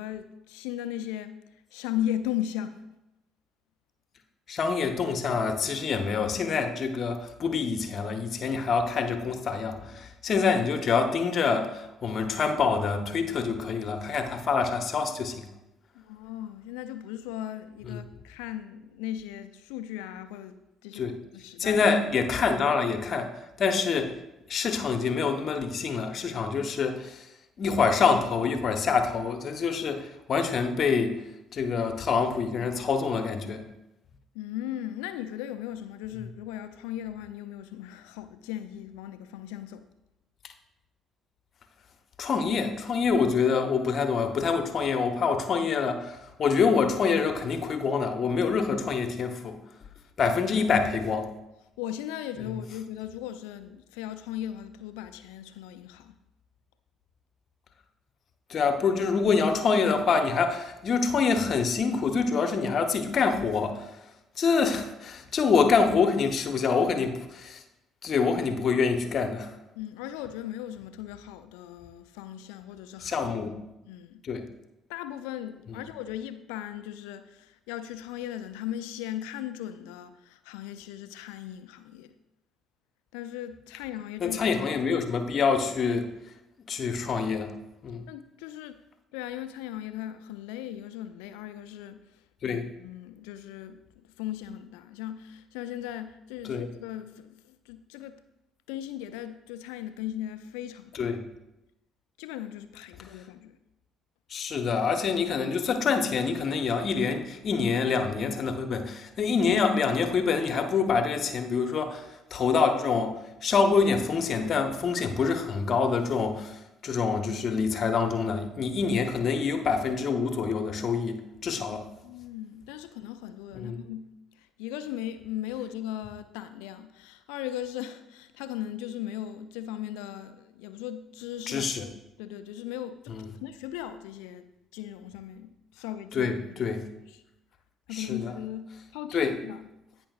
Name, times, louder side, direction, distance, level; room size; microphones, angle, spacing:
voice 1, 0.0-1.4 1.7-2.8 15.9-21.8 34.3-39.8 50.2-50.7 51.8-56.2 69.8-73.3 73.9-74.2 74.9-82.1 83.1-84.4 88.1-88.8 89.1-92.0 92.4-98.2 98.7-101.1 102.2-103.6 121.7-131.9 132.2-134.4 134.7-136.7 137.0-137.2 137.9-139.7, left 12 dB, 70° left, 0.5 m, -37 dB
voice 2, 4.5-15.5 17.9-18.0 20.9-21.1 21.6-23.3 23.6-24.1 24.5-27.2 27.6-31.2 31.5-33.6 42.2-49.6 50.2-51.3 58.5-63.9 64.4-67.6 68.0-69.5 73.0-73.6 74.2-74.5 75.7-75.9 84.2-86.1 86.7-87.5 87.8-88.0 92.4-92.6 96.4-96.7 100.9-101.2 104.3-112.1 112.3-121.8 123.6-123.8 131.5-131.8 133.1-133.3 136.1-136.8 137.9-138.3 139.1-139.3, left 5 dB, 45° left, 0.9 m, -26 dB
17.5 x 5.9 x 2.4 m
figure-of-eight pair, 50°, 0 cm